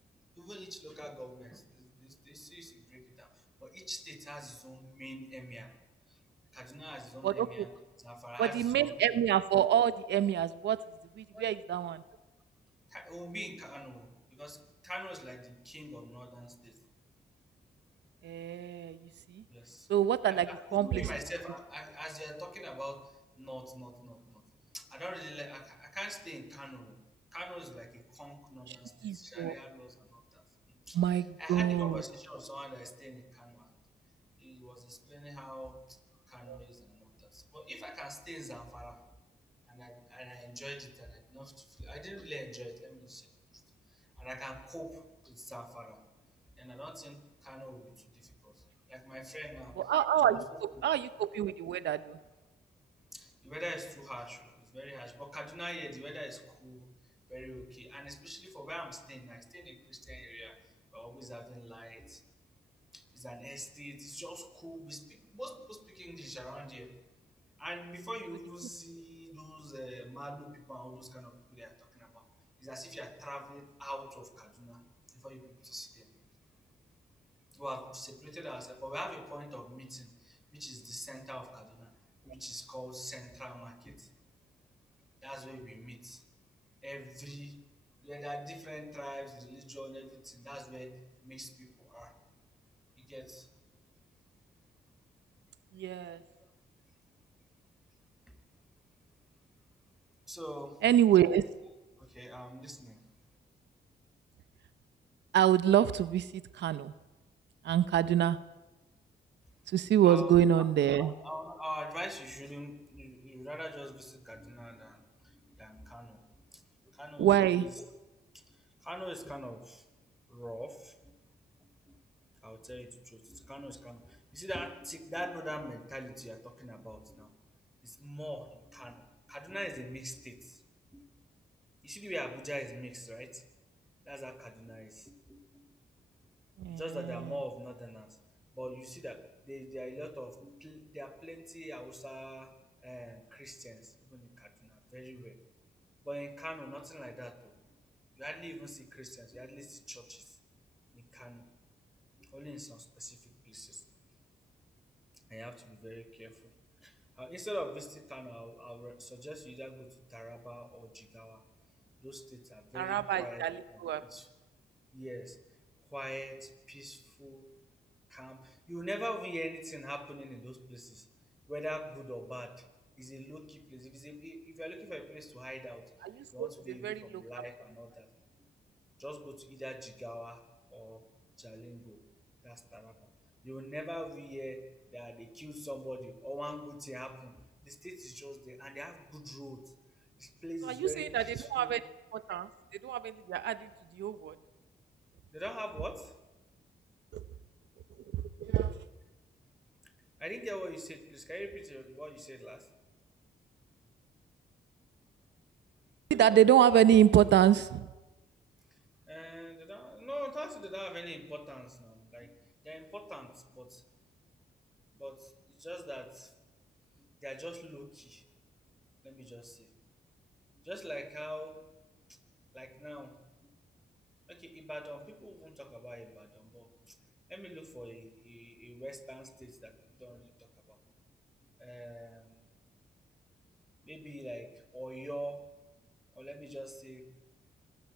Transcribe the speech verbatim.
Even each local government, they, they, they still used to break it down. But each state has its own main emir. Kaduna has its own But okay, emir. Zamfara but the has its main own emir. emir for all the emirs, what is the, which, where is that one? Ka- It will be in Kano because Kano is like the king of northern states. Eh, you see. Yes. So what are like the I, me places myself, to I, I, as you're talking about north, north, north, north, I don't really like. I, ca- I can't stay in Kano. Kano is like a conk northern state, visit? Sharia laws and all that. My I had a God. conversation with someone that is staying in Kano, and he was explaining how Kano is and all that. But if I can stay in Zamfara, and I and I enjoyed it, and I enough to feel, I didn't really enjoy it. Let me say the truth, and I can cope with Zamfara, and I don't think Kano will be too difficult. Like my friend now, Well, how, how she are you was cop- how are you coping with the weather though? the weather is too harsh. Oh, It's very harsh. But Kaduna here, the weather is cool, very okay. And especially for where I'm staying, I stay in a Christian area. We're always having light. It's an estate. It's just cool. We speak most people speak English around here. And before you even see those uh, Malu people and all those kind of people they are talking about, it's as if you are traveling out of Kaduna before you be able to see them. We have separated ourselves, but we have a point of meeting, which is the center of Kaduna, which is called Central Market. That's where we meet. Every There are different tribes, religion, everything. That's where mixed people are. You get Yes. so Anyways, okay. I'm listening. I would love to visit Kano and Kaduna to see what's I'll, going on there. I'll, I'll, I'll advise you shouldn't. You, you rather just visit Kaduna than than Kano. Kano is, Why? is Kano is kind of rough. I'll tell you the truth. It's Kano is Kano. You see that see, that northern mentality you're talking about now. It's more in Kano. Kaduna is a mixed state. You see the way Abuja is mixed, right? That's how Kaduna is. Just that they are more of northerners. But you see that there, there are a lot of pl- there are plenty Hausa um, Christians even in Kaduna, very rare. But in Kano, nothing like that though. You hardly even see Christians, you hardly see churches in Kano. Only in some specific places. And you have to be very careful. Uh, instead of visiting Kano, I'll, I'll re- suggest you either go to Taraba or Jigawa. Those states are very Taraba is quiet and Dalipua. peaceful. Yes, quiet, peaceful, calm. You will never hear anything happening in those places, whether good or bad. It's a low key place. If, it's a, if you're looking for a place to hide out, I used you to want to it's a be away very from local life and all that, just go to either Jigawa or Jalingo. That's Taraba. You will never hear that they killed somebody or one good thing happened. The state is just there and they have good roads. This place So are is you very saying that they don't have peaceful. any importance? They don't have any, they're adding to the whole world. They don't have what? I didn't get what you said. Please, can you repeat your- what you said last? That they don't have any importance. And they don't, no, not that they don't have any importance now. Like they're important, but but it's just that they are just low key. Let me just say, just like how, like now, okay, Ibadan. People won't talk about Ibadan, but let me look for a, a, a Western state that people don't really talk about. Um, maybe like Oyo, or let me just say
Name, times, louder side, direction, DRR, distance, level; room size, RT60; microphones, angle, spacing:
voice 1, 0.4-5.8 6.1-6.2 6.5-9.0 11.3-11.4 12.9-16.8 19.5-19.9 20.3-24.5 24.7-27.0 27.3-33.8 34.4-36.0 36.3-39.0 39.7-43.6 43.9-46.0 46.6-49.9 50.2-50.8 53.1-56.9 57.3-62.2 62.9-67.0 67.6-72.3 72.6-76.1 77.5-81.9 82.2-84.1 85.2-86.2 86.8-87.6 88.0-92.1 93.0-93.5 98.3-98.4 100.3-100.8 102.0-103.1 110.0-110.6 111.0-117.9 118.3-119.9 120.3-121.1 121.6-122.0 122.4-127.4 127.8-130.6 130.9-131.1 131.8-133.4 134.1-135.6 136.7-138.2 138.5-145.4 146.0-147.5 148.2-150.4 150.9-151.5 152.2-153.8 155.3-156.5 156.8-161.5 162.0-164.3 164.9-165.4 165.9-167.5 168.1-171.1 171.5-172.7 173.0-175.9 176.3-178.1 178.4-178.5 179.0-181.0 181.4-182.0 182.4-183.1 183.4-189.7 190.2-191.8 195.3-196.1 200.2-202.7 209.1-212.3 212.6-213.8 214.9-216.3 217.0-218.2 219.0-219.7 220.5-221.7 222.1-222.2 222.5-223.5 224.3-227.0 227.3-230.8 231.6-232.5 233.9-235.5 236.2-237.2, equal, ahead, 9 dB, 4.1 m, -45 dB
voice 2, 8.4-10.8 11.2-12.0 18.2-19.0 19.3-19.4 19.9-21.0 29.0-29.5 30.9-32.0 36.5-36.6 49.8-52.2 95.7-96.2 100.8-101.4 105.3-106.9 107.6-108.4 109.7-111.1 117.2-117.6 136.6-136.8 162.7-164.0 176.4-176.5 176.8-177.0 190.7-191.2 191.5-191.8 192.1-192.5 192.8-193.6 194.0-194.4 197.1-197.2 198.1-198.7 206.1-207.9, right 10 dB, 85° right, 16 dB, 0.9 m, -26 dB
25.0 x 20.0 x 9.2 m, 1.1 s
cardioid pair, 70°, 17 cm